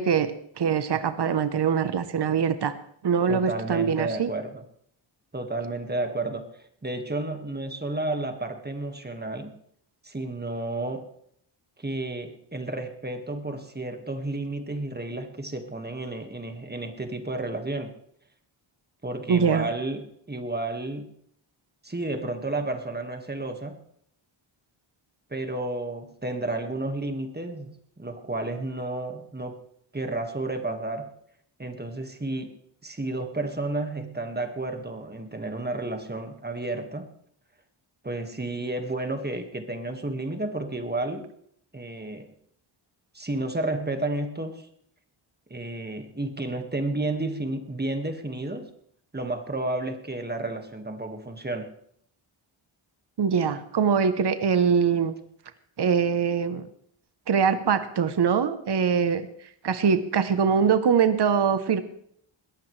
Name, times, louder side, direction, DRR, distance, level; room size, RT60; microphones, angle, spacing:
voice 1, 0.0-2.7 3.0-4.3 19.3-19.7 53.2-55.1 55.8-56.7 57.3-59.3 59.6-61.8, right 6 dB, 55° right, 11 dB, 0.9 m, -23 dB
voice 2, 3.3-4.6 5.3-6.5 6.8-9.5 10.0-11.0 11.8-17.9 19.0-21.1 21.8-23.8 25.3-29.6 29.9-31.1 31.6-32.5 32.8-37.1 38.0-41.3 41.7-42.3 43.1-44.7 45.5-48.7 49.1-51.7, right 2 dB, 20° right, 6 dB, 1.7 m, -31 dB
20.0 x 15.0 x 3.3 m, 0.67 s
wide cardioid pair, 90°, 50 cm